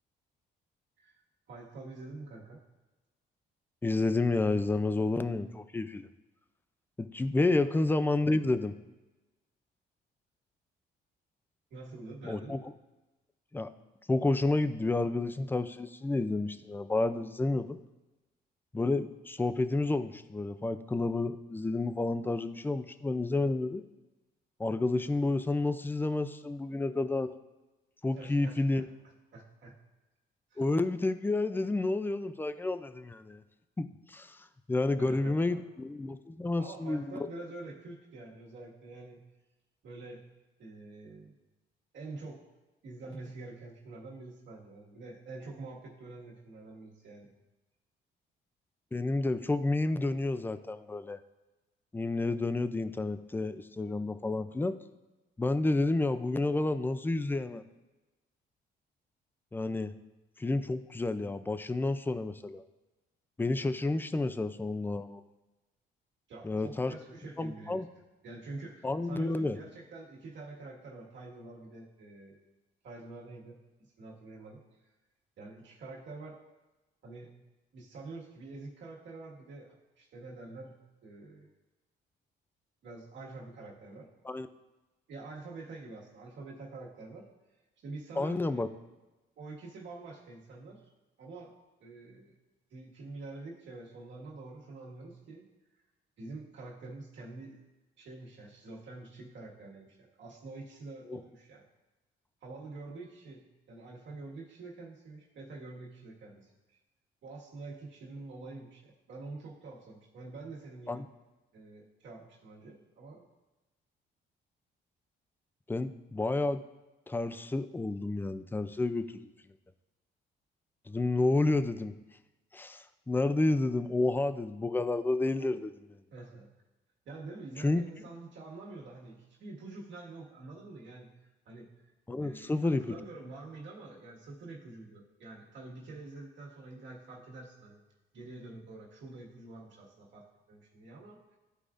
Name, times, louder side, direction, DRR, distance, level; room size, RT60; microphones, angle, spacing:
voice 1, 1.0-2.6 7.6-7.9 11.7-12.6 28.1-29.7 30.5-30.6 35.0-35.6 36.6-39.2 39.8-40.3 40.6-41.3 41.9-42.5 42.8-47.3 52.2-52.3 66.3-67.8 68.2-72.4 72.8-74.9 75.4-76.4 77.0-77.3 77.7-81.5 82.8-84.1 85.1-87.3 87.8-88.7 89.4-90.8 91.2-91.6 91.8-92.4 92.7-95.4 96.2-97.6 98.0-101.7 102.4-106.8 107.2-111.0 111.5-113.3 126.1-126.5 127.1-131.9 132.2-137.8 138.1-141.4, right 3 dB, 70° right, -2 dB, 1.8 m, -47 dB
voice 2, 3.8-6.1 7.0-8.7 12.2-12.6 13.5-13.7 14.1-17.8 18.7-23.8 24.6-27.3 28.0-28.9 30.6-33.4 33.8-37.3 48.9-51.2 51.9-54.8 55.4-57.6 59.5-59.9 60.4-62.6 63.4-65.2 66.4-66.9 67.4-67.8 68.8-69.6 84.2-84.5 88.2-88.7 101.1-101.2 110.9-111.1 115.7-116.6 117.1-119.3 120.9-121.9 122.5-125.7 127.6-127.8 132.1-132.8, left 2 dB, 10° left, 12 dB, 0.4 m, -30 dB
13.5 x 4.8 x 2.5 m, 1.1 s
cardioid pair, 90°, 20 cm